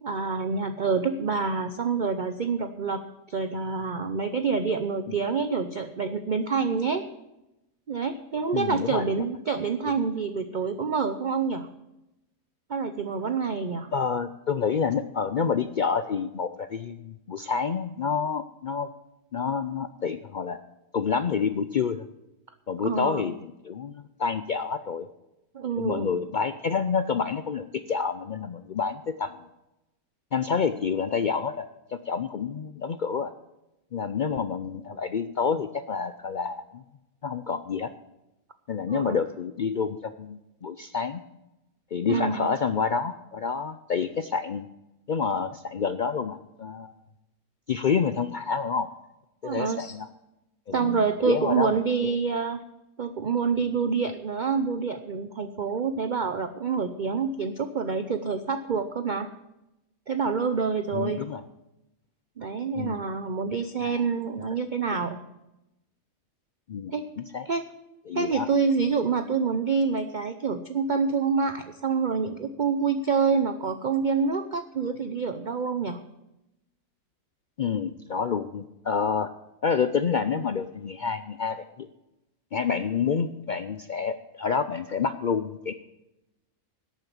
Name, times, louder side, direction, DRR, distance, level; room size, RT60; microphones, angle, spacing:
voice 1, 0.0-3.0 3.3-7.1 7.9-11.7 12.7-13.9 22.8-23.3 25.5-26.1 38.9-39.2 42.1-42.5 49.4-49.9 50.7-52.6 53.0-59.3 60.1-61.2 62.4-65.2 66.9-67.1 67.5-67.7 68.1-76.0, right 5 dB, 45° right, 9 dB, 0.6 m, -27 dB
voice 2, 8.5-9.0 9.9-10.0 13.9-18.9 19.3-20.6 20.9-22.0 22.7-25.1 25.8-29.4 30.3-33.3 33.9-36.8 37.2-37.9 38.7-41.2 41.9-44.7 45.1-46.9 47.7-48.9 49.4-50.1 50.7-52.1 60.9-61.4 62.8-63.0 63.8-63.9 66.7-67.5 68.1-68.5 77.6-79.3 79.6-81.9 82.5-85.7, left 6 dB, 85° left, 11 dB, 0.4 m, -28 dB
12.0 x 8.5 x 7.0 m, 0.92 s
omnidirectional pair, 1.5 m